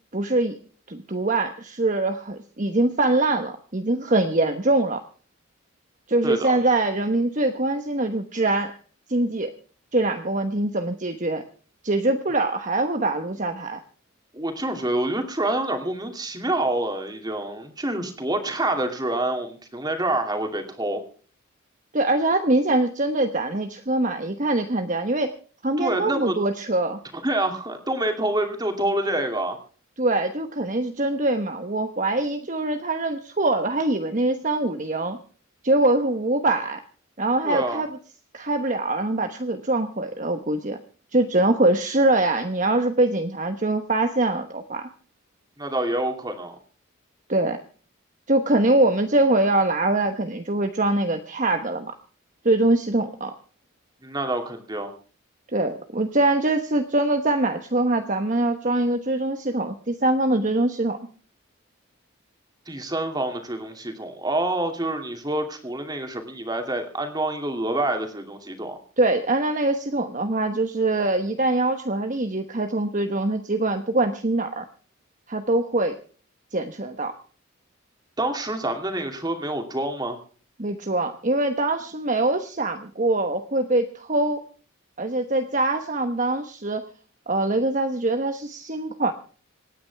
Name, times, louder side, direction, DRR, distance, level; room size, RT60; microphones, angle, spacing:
voice 1, 0.1-0.6 0.9-5.0 6.1-8.8 9.1-9.5 9.9-11.4 11.8-13.8 21.9-25.3 25.6-27.0 30.0-35.2 35.6-36.8 37.2-37.9 38.3-40.8 41.1-44.9 47.3-47.6 48.3-51.9 52.4-53.3 55.5-61.0 69.0-74.6 75.3-76.0 76.5-77.1 80.6-84.4 85.0-86.8 87.3-89.1, right 2 dB, 35° right, 7 dB, 1.2 m, -23 dB
voice 2, 14.3-21.0 25.8-26.3 27.2-29.6 37.4-37.8 45.6-46.6 54.0-54.9 62.7-68.8 78.2-80.2, right 1 dB, 20° right, 5 dB, 2.7 m, -27 dB
26.5 x 9.8 x 3.5 m, 0.42 s
head